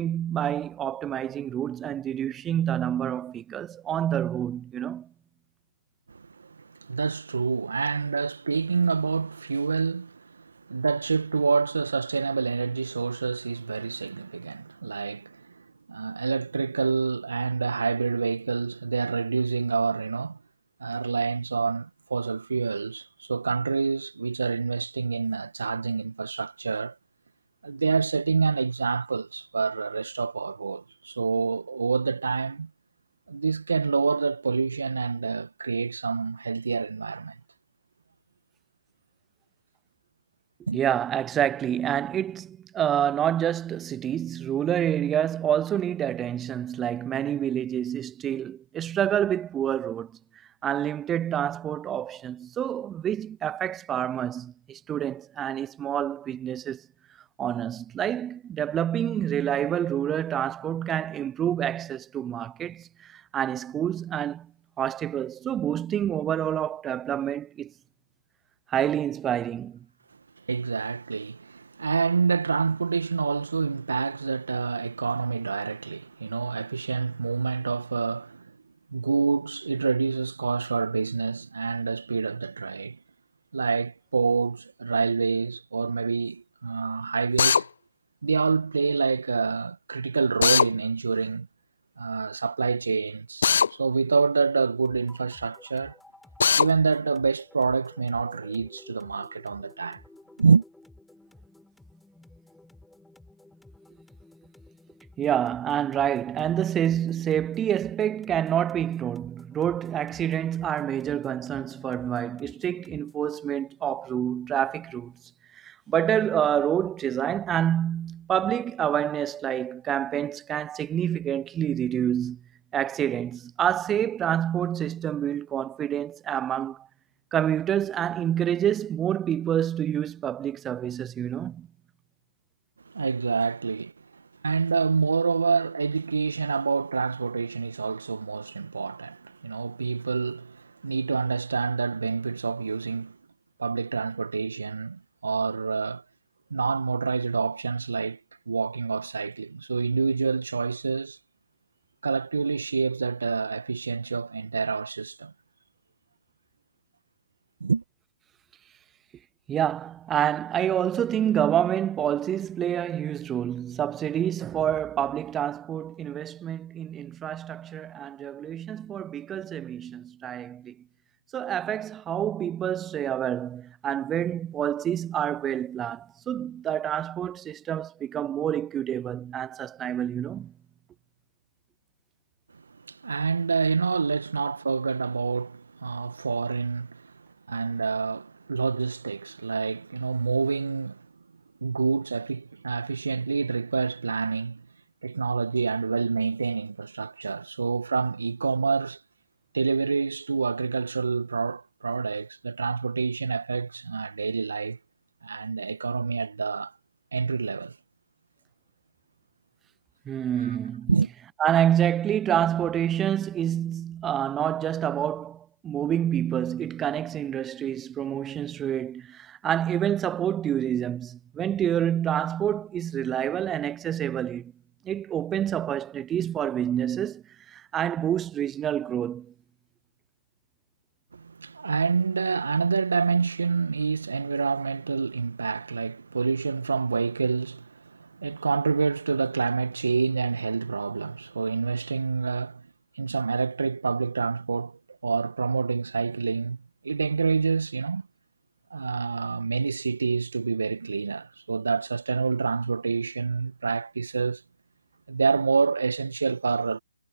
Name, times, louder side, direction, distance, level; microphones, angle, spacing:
voice 1, 0.0-5.1 40.7-50.1 50.6-56.8 57.4-64.5 64.8-67.7 68.7-69.8 105.2-115.1 115.6-122.4 122.7-126.9 127.3-131.7 159.5-170.7 171.3-180.5 210.1-210.9 211.4-224.5 224.8-229.3, right 10 dB, 15° right, 0.4 m, -28 dB
voice 2, 6.1-20.4 20.8-26.9 27.6-32.7 33.3-37.4 40.7-40.8 70.5-78.5 78.9-83.0 83.5-87.7 88.2-91.5 92.0-96.0 96.6-100.0 100.4-100.6 132.9-143.2 143.6-146.0 146.5-148.2 148.5-151.2 152.0-155.3 157.6-157.8 182.5-187.1 187.5-191.0 191.6-194.7 195.0-199.0 199.5-204.8 205.2-206.7 207.1-207.8 210.4-210.6 210.9-211.1 231.1-242.6 243.0-248.1 248.7-254.4 255.1-256.8, right 5 dB, 70° right, 1.7 m, -27 dB
Drill, 87.4-87.6 90.4-90.7 93.4-93.7 96.4-96.7, left 6 dB, 60° left, 0.5 m, -19 dB
sound 1, 94.8-113.3, left 2 dB, 5° left, 6.1 m, -54 dB
figure-of-eight pair, 145°, 0 cm